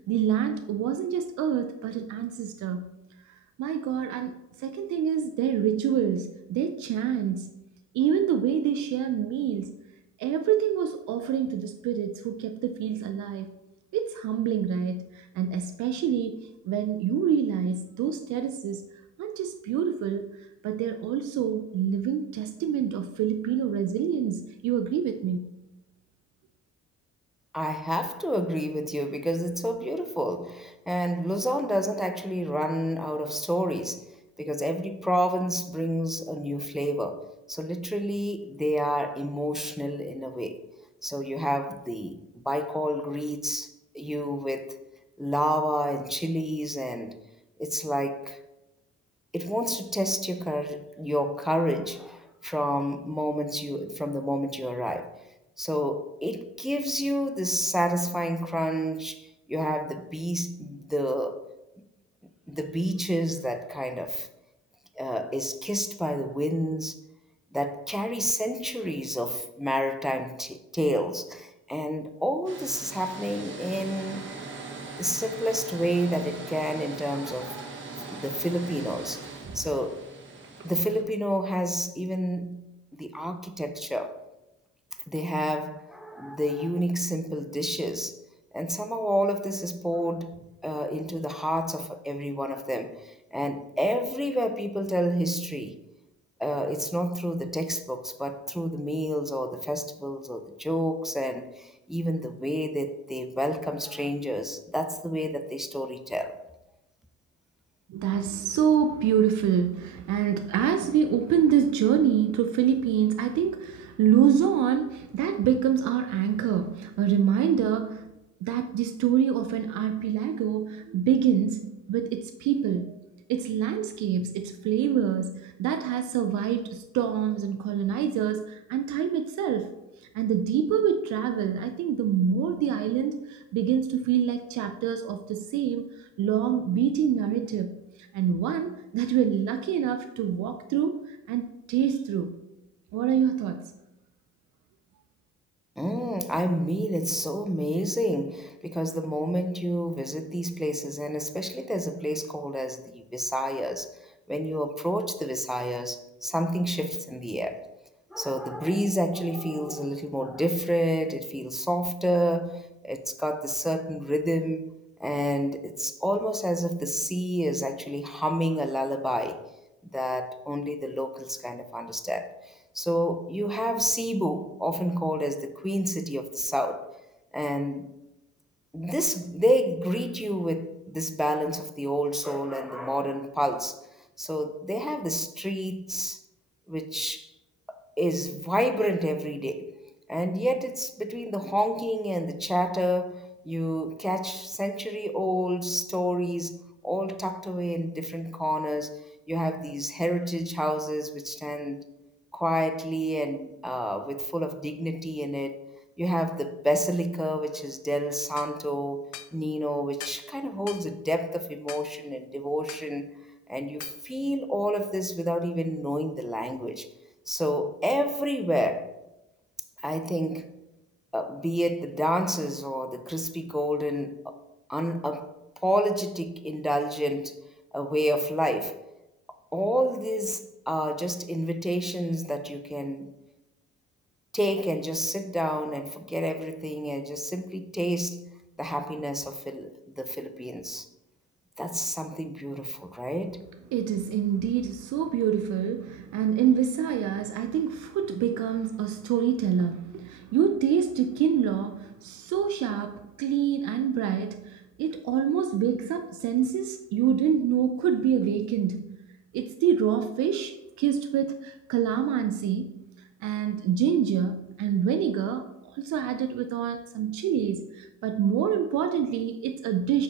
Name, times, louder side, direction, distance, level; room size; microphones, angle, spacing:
voice 1, 0.1-2.9 3.6-7.5 7.9-9.7 10.2-13.5 13.9-18.9 19.2-20.4 20.6-25.5 107.9-118.1 118.4-122.9 123.3-129.7 130.1-135.9 136.2-137.7 138.1-142.4 142.9-143.7 243.7-259.0 259.3-262.9 263.2-265.5 265.7-270.0, right 9 dB, 75° right, 0.5 m, -26 dB
voice 2, 27.5-34.1 34.4-40.6 41.0-44.8 45.2-47.2 47.6-48.4 49.3-55.1 55.6-61.4 62.5-64.3 65.0-67.0 67.5-74.3 75.0-77.7 78.0-79.3 79.5-80.0 80.6-82.7 83.0-84.2 85.1-88.2 88.5-95.7 96.4-106.4 145.8-153.9 154.3-157.6 158.1-164.7 165.0-169.5 169.9-176.9 177.3-177.9 178.7-183.8 184.2-186.2 186.7-187.3 187.7-189.7 190.1-201.8 202.3-205.6 206.0-213.1 213.5-216.9 217.3-218.9 219.8-220.5 221.1-224.3 224.7-225.3 225.6-227.4 227.7-228.8 229.5-233.1 234.3-238.3 238.6-240.9 241.6-243.5, equal, ahead, 0.6 m, -29 dB
sound 1, 72.5-81.0, right 3 dB, 40° right, 1.4 m, -40 dB
sound 2, 208.4-208.5 209.1-209.3 210.0-210.3 210.7-210.9 211.7-211.9 212.7-212.9 213.8-214.0, left 12 dB, 75° left, 0.5 m, -41 dB
6.6 x 5.0 x 4.2 m
cardioid pair, 90°, 30 cm